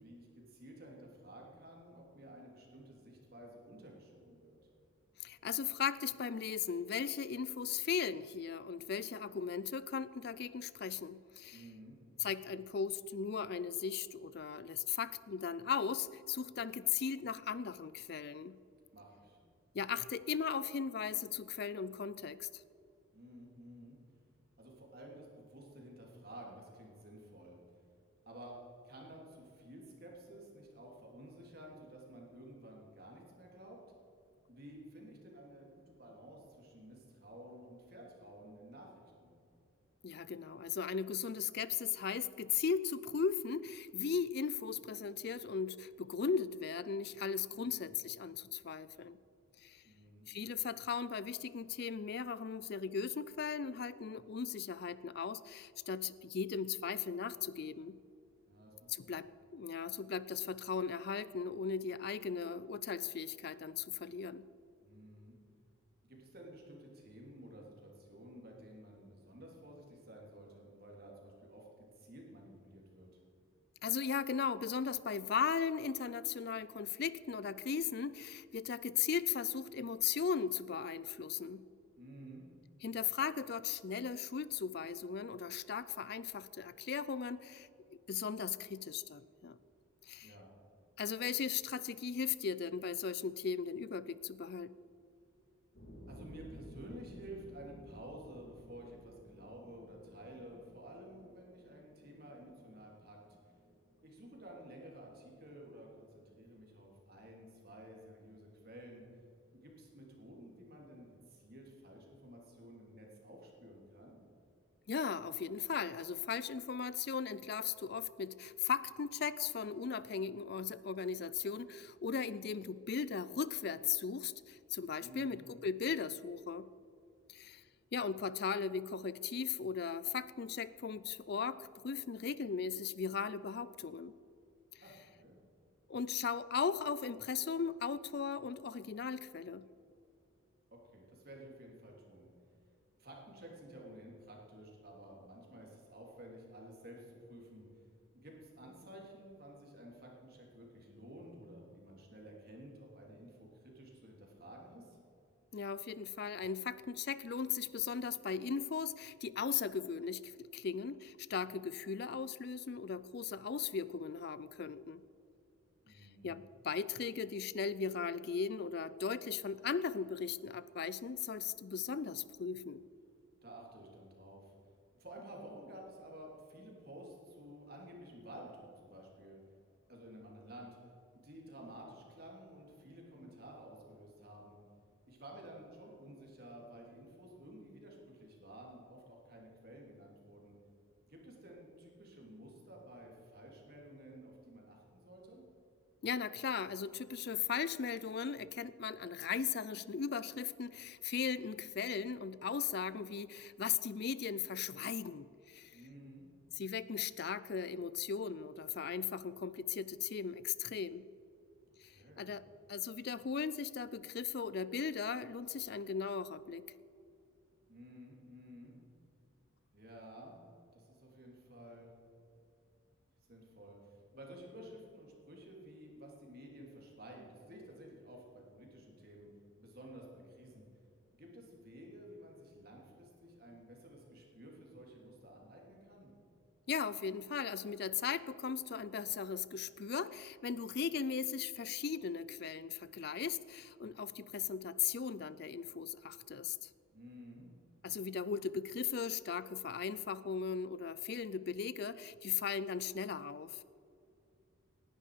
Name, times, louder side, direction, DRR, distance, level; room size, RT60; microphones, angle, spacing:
voice 1, 0.0-4.6 11.5-12.0 18.9-19.4 23.1-24.0 24.6-27.6 28.2-28.5 28.8-33.8 34.5-39.3 47.5-47.9 49.8-50.3 58.4-59.2 64.8-65.4 66.1-73.1 81.9-82.5 90.2-90.5 96.1-103.2 104.0-109.0 109.5-114.2 125.0-125.5 134.8-135.4 140.7-142.3 143.0-147.6 148.1-155.0 165.8-166.3 173.4-174.5 174.9-179.4 179.9-180.8 181.1-184.6 185.1-190.5 191.1-195.4 205.7-206.3 211.7-212.3 217.6-218.8 219.7-220.4 220.7-221.9 223.3-229.3 229.6-230.7 231.1-236.1 246.9-247.5, right 1 dB, 50° right, 0 dB, 3.3 m, -53 dB
voice 2, 5.2-11.6 12.2-18.6 19.7-22.6 40.0-49.2 49.6-49.8 50.3-58.0 58.9-59.3 59.5-64.4 73.8-81.6 82.8-89.6 90.1-90.3 91.0-94.7 114.9-126.7 127.3-127.6 127.9-134.1 135.9-139.6 155.5-165.0 166.0-172.8 196.0-205.8 206.6-211.0 211.8-212.4 212.7-216.7 236.7-246.7 247.8-253.6, left 7 dB, 50° left, 17 dB, 0.4 m, -37 dB
sound 1, 95.7-105.8, equal, 70° left, 3.0 m, -56 dB
19.0 x 11.0 x 5.1 m, 2.6 s
head